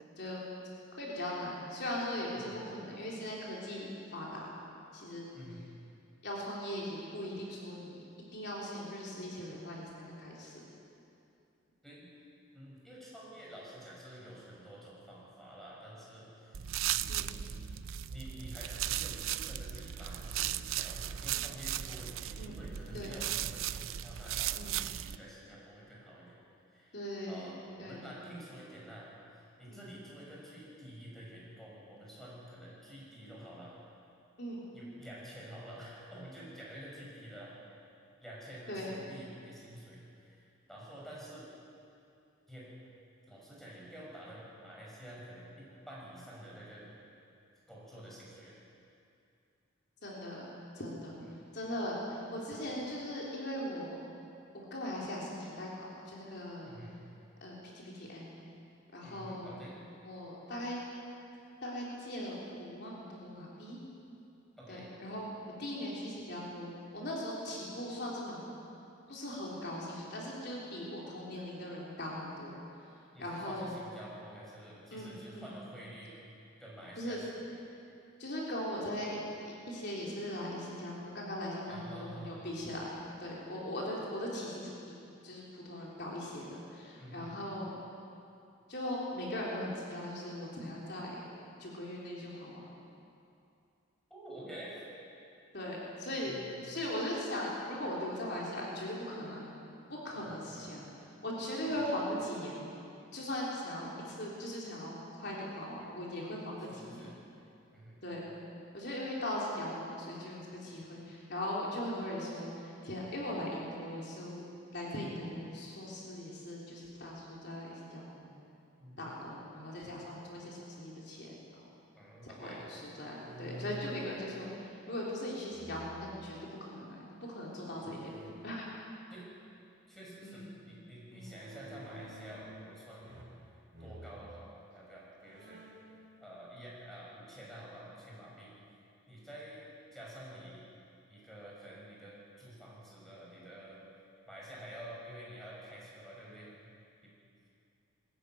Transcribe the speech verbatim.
就会比较难。虽然说也不是不可能，因为现在科技发达，其实要创业也不一定说你一定要先认识一些人脉，你才能开始。嗯，因为创业老实讲是有很多种方法啦，但是嗯，你你还是需要有一个的地方去挑，因为创业是不会机会，可能对的，需要机会先慢慢来，也嗯，许在新加坡会更好一点。呃，对我们对，难听说一点啦，你这里做一个最低的员工，我们算可能最低都好了，嗯，有两千好了，我们就讲一个最低的啦，两千新对，币一个薪水。然后，但是也老实讲，也吊打了马来西亚可能一半以上的那个工作的薪水了。真的真的嗯真的，我之前就是因为我我跟马来西亚申请贷款嘛，就那个嗯哼呃 P T P T N，然嗯哼，哦后对我大概大概借了五万多马币，对，，OK，然后我第一年去新加坡，我那时候起步算是蛮不是很高薪水，但是就比我同年龄的人高很多。你是换去然后，新加坡还是其实就换了嗯，汇率跟马来不是，西亚比？就是跟我在一一些也是来新加坡刚刚来新加坡的朋友比起来，对，我我的我的起薪是比就是普通人高一些的。嗯哼然后就每个人都很惊讶，就是我怎样在九个月内就还完。哦，OK，对，所以所以我就想，如果我留在马来西亚，绝对不可能，不可能实现，我绝对会还个几年，就算想要一次，就是想要快点还完，我也会还个是是是，几年。嗯哼对，我觉得因为到了新加坡嘛，所以就有这个机会。然后就很多人说，天啊，因为我来英国也是来这里读硕士，也是就是当初在新加坡打工，然后再加上做一些双十一的钱，然后嗯，OK，才过来读书这样。对，所以就每个人就说，如果不是你去新加坡，那你绝对不可能来，不可能做到这一点。因为确实是嗯你你你想一下，在马来西亚我们算多高都好，要不要？比如说呃一呃五千啊，好吧，五千马币，你再加上你一个可能你的租房子的，你的马来西亚还要，因为你要开车嘛，对不对？你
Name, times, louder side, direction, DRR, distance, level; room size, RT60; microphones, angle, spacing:
voice 1, 0.2-0.5 1.0-4.5 4.9-5.3 6.2-8.0 8.3-10.5 17.1-17.3 22.4-22.6 22.9-23.1 24.5-24.8 26.9-27.5 27.8-28.0 29.7-29.9 34.4-34.6 38.7-39.0 50.0-50.5 50.8-51.2 51.5-53.9 54.5-56.7 57.4-58.3 58.9-59.5 60.0-60.8 61.6-63.8 64.7-65.3 65.6-68.4 69.1-72.5 73.2-73.7 74.9-75.5 77.0-77.2 78.2-79.2 79.7-85.0 85.2-87.8 88.7-91.2 91.6-92.6 95.5-96.3 96.6-99.5 99.9-100.9 101.2-102.7 103.1-107.1 108.0-108.2 108.7-114.4 114.7-118.3 119.0-121.6 122.2-128.1 128.4-128.8 130.2-130.4 131.1-131.3, left 1 dB, 55° left, -4 dB, 3.6 m, -39 dB
voice 2, 12.5-17.6 18.1-26.4 26.7-27.0 27.3-29.1 29.6-33.8 34.7-37.5 38.2-41.5 42.5-42.7 43.3-46.9 47.7-48.6 51.2-51.4 56.6-56.9 59.0-59.8 64.6-64.9 73.1-76.1 76.6-77.4 81.7-82.5 87.0-87.3 94.1-94.8 96.2-96.6 100.1-100.7 101.7-101.9 106.6-107.1 107.7-108.0 118.8-119.0 121.9-122.6 129.1-129.3 129.9-135.6 136.2-138.5 139.1-140.7 141.1-143.8 144.3-146.5 147.0-147.1, equal, ahead, -6 dB, 6.2 m, -49 dB
sound 1, 16.5-25.2, right 11 dB, 85° right, 0.5 m, -37 dB
sound 2, 123.0-124.3 125.5-126.2 127.7-128.3 131.2-132.6 133.0-133.5 133.7-134.1 134.8-134.9 135.2-135.9, right 1 dB, 70° right, 4.4 m, -49 dB
21.5 x 13.5 x 9.3 m, 2.6 s
head